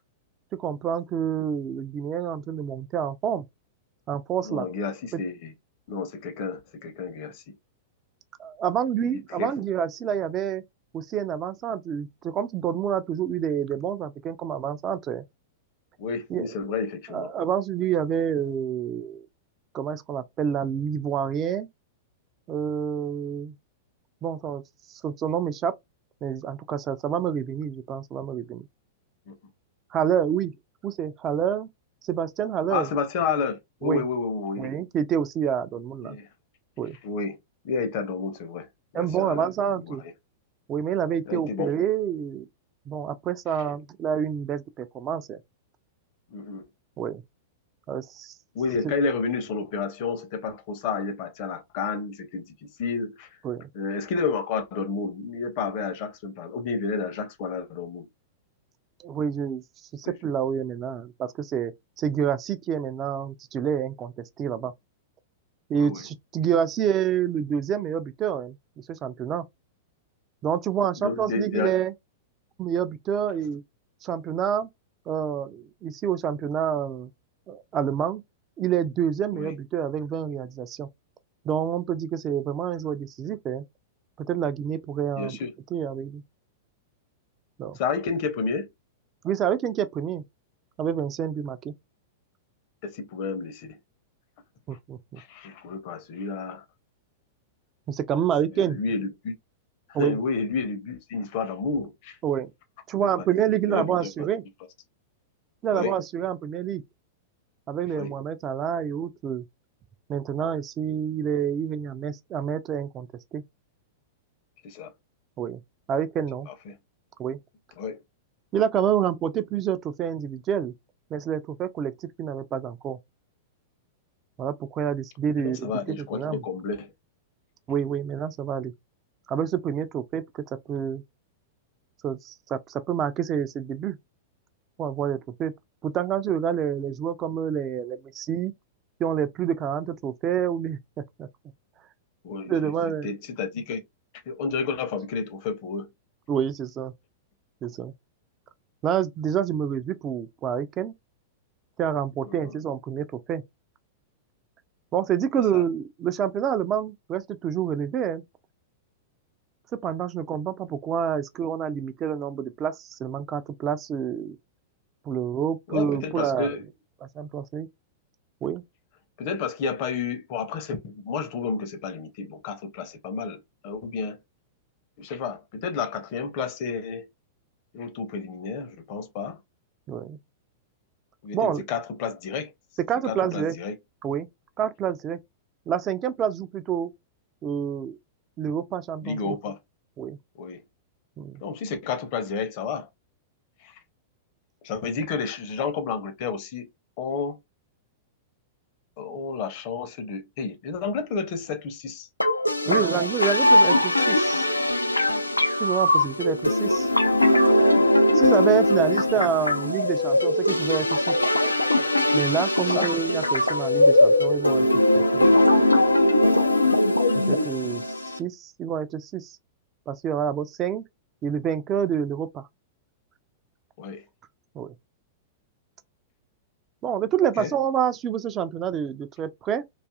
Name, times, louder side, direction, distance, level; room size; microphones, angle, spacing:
voice 1, 0.6-3.4 4.1-4.7 5.1-5.2 8.4-10.6 10.9-15.2 16.3-16.5 17.1-19.3 19.7-21.7 22.5-23.6 24.2-24.6 24.9-25.7 26.2-28.7 29.9-30.5 30.8-31.7 32.0-32.9 33.8-34.0 34.6-36.2 36.8-37.0 38.9-40.0 40.7-42.5 42.9-45.4 47.0-47.2 47.9-48.3 48.8-48.9 53.4-53.7 59.0-59.6 59.9-64.7 65.7-69.5 70.4-71.9 72.6-73.6 74.0-74.7 75.1-77.1 77.5-78.2 78.6-80.9 81.4-83.6 84.2-85.4 85.7-86.2 87.6-87.8 89.2-90.2 90.8-91.7 94.7-95.2 97.9-98.8 99.9-100.2 102.2-102.5 102.9-104.4 105.6-106.8 107.7-109.4 110.1-113.4 115.4-115.6 115.9-116.5 117.2-117.4 118.5-120.7 121.1-123.0 124.4-126.4 127.7-128.7 129.3-131.0 132.0-134.0 134.8-135.5 135.8-138.5 139.0-141.3 142.5-143.1 146.3-146.9 147.6-147.9 148.8-150.9 151.8-153.4 154.9-158.2 159.8-164.4 165.1-166.5 167.0-167.7 168.4-168.6 179.9-180.2 181.3-181.6 182.9-183.5 184.0-184.3 184.6-185.2 185.7-186.9 187.4-188.0 188.4-189.4 190.0-190.2 191.2-191.4 202.7-204.5 205.6-206.9 208.1-211.2 212.1-214.7 214.9-215.4 217.1-219.3 219.9-220.8 221.2-222.5 224.6-224.7 226.8-229.6, right 9 dB, 30° right, 0.4 m, -28 dB
voice 2, 4.4-5.5 5.9-7.5 9.1-9.5 16.0-17.3 29.3-29.4 32.7-34.7 36.0-36.3 37.0-37.4 37.6-38.7 38.9-39.5 39.8-40.1 41.3-41.7 46.3-46.6 48.5-53.4 53.7-58.1 60.0-60.1 65.7-66.0 71.0-71.7 79.3-79.5 85.2-85.5 87.7-88.7 92.8-93.8 95.2-96.6 98.5-99.3 100.0-102.2 102.9-103.1 103.6-103.9 105.7-106.0 107.9-108.1 114.6-114.9 116.5-116.7 117.8-118.0 125.4-126.9 142.2-142.7 143.0-143.8 144.3-145.9 152.2-152.5 155.5-155.6 165.7-166.6 169.2-174.2 175.0-177.1 177.7-179.4 181.2-182.5 183.0-183.7 189.0-189.6 190.4-190.6 191.4-192.9 193.6-193.8 194.6-196.7 197.0-197.4 199.0-202.1 202.7-202.9 212.6-212.9 223.8-224.0 227.4-227.5, left 5 dB, 45° left, 0.7 m, -31 dB
sound 1, 202.2-218.2, left 1 dB, 90° left, 0.3 m, -20 dB
2.6 x 2.4 x 2.2 m
figure-of-eight pair, 100°, 0 cm